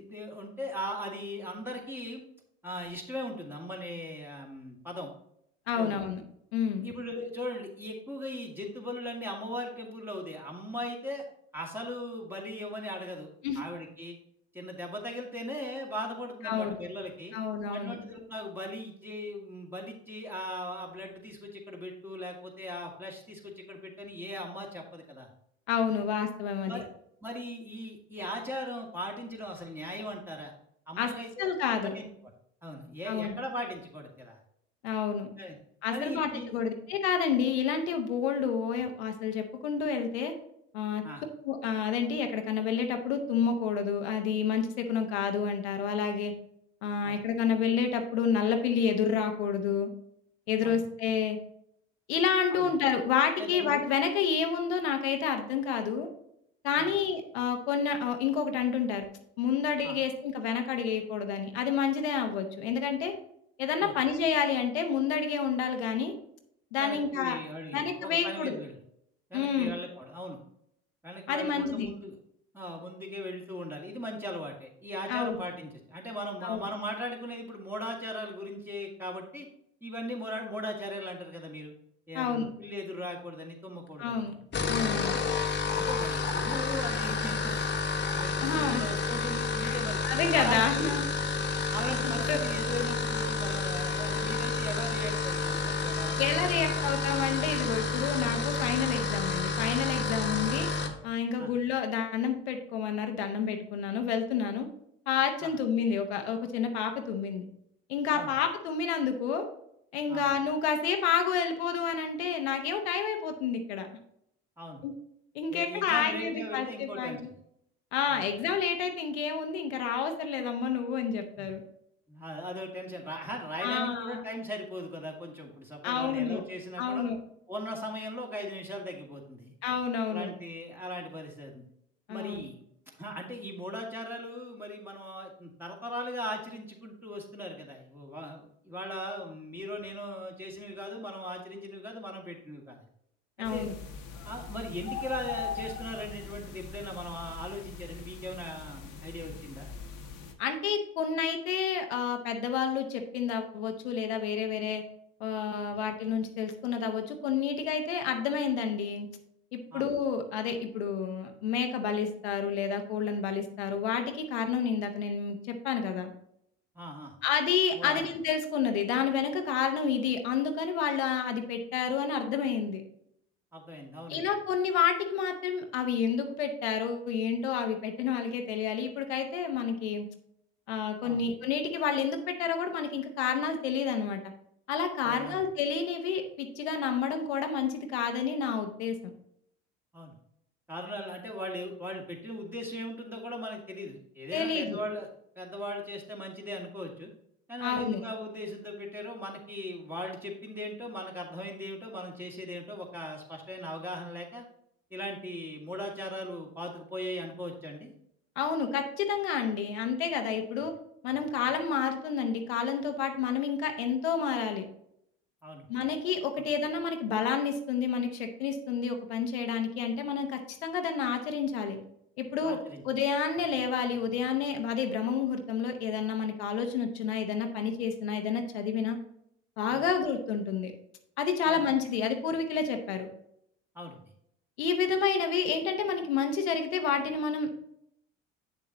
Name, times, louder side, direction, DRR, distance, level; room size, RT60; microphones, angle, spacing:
voice 1, 0.0-2.2 2.6-5.1 5.8-6.0 6.8-11.2 11.5-13.3 13.6-14.2 14.5-17.4 17.7-25.3 26.6-26.9 27.2-30.5 30.9-31.5 31.8-32.1 32.6-34.4 35.4-35.6 35.9-36.6 41.0-41.2 47.0-47.2 50.6-50.8 52.5-52.7 53.4-53.6 56.8-56.9 59.8-60.0 63.8-63.9 66.8-68.8 69.3-70.4 71.0-72.2 72.5-79.5 79.8-81.7 82.1-84.3 85.0-85.4 85.7-87.7 88.1-90.0 90.3-91.1 91.7-96.6 101.4-101.5 105.4-105.5 108.1-108.3 110.1-110.2 114.6-114.8 115.5-117.2 118.1-118.2 121.4-121.5 122.1-127.1 127.5-129.5 130.1-131.6 132.1-132.6 133.0-142.8 143.4-143.7 144.2-149.7 159.7-159.8 166.7-167.2 167.7-168.1 173.5-174.2 181.0-181.2 185.0-185.4 189.9-190.2 190.7-195.1 195.4-197.1 197.5-204.4 204.9-207.9 215.4-215.7 222.4-222.8 229.7-229.8 231.4-231.6 233.7-234.0, left 1 dB, 5° right, -1 dB, 2.3 m, -39 dB
voice 2, 5.7-6.2 6.5-6.9 13.4-13.6 16.4-16.7 17.3-18.0 25.7-26.7 31.0-31.1 31.4-31.9 33.0-33.4 34.8-35.3 35.8-40.3 40.7-41.0 41.4-46.3 46.8-49.9 50.5-51.4 52.1-56.1 56.6-59.1 59.4-63.1 63.6-66.1 66.7-67.4 67.7-68.6 69.3-69.7 71.3-71.9 75.1-75.4 76.4-76.6 82.1-82.5 84.0-84.3 84.7-85.1 88.4-88.9 89.6-91.1 92.0-92.4 96.2-100.7 101.0-104.7 105.1-107.5 107.9-109.4 109.9-113.9 114.8-114.9 115.3-117.3 117.9-121.6 123.6-124.2 125.8-126.4 126.8-127.2 129.6-130.3 132.1-132.4 143.4-143.7 150.4-154.8 155.2-159.1 159.5-165.4 165.6-166.1 167.2-172.8 174.1-180.1 180.7-184.2 184.7-188.9 194.3-194.8 197.6-198.0 208.4-210.7 211.0-214.7 215.7-221.8 222.2-222.6 222.8-229.0 229.6-230.7 231.2-233.1 234.6-237.5, left 7 dB, 80° left, 5 dB, 1.0 m, -29 dB
sound 1, 84.4-101.0, left 4 dB, 35° left, 1.2 m, -30 dB
sound 2, 143.4-150.3, left 6 dB, 60° left, 1.2 m, -41 dB
8.1 x 6.8 x 2.9 m, 0.72 s
hypercardioid pair, 70°, 32 cm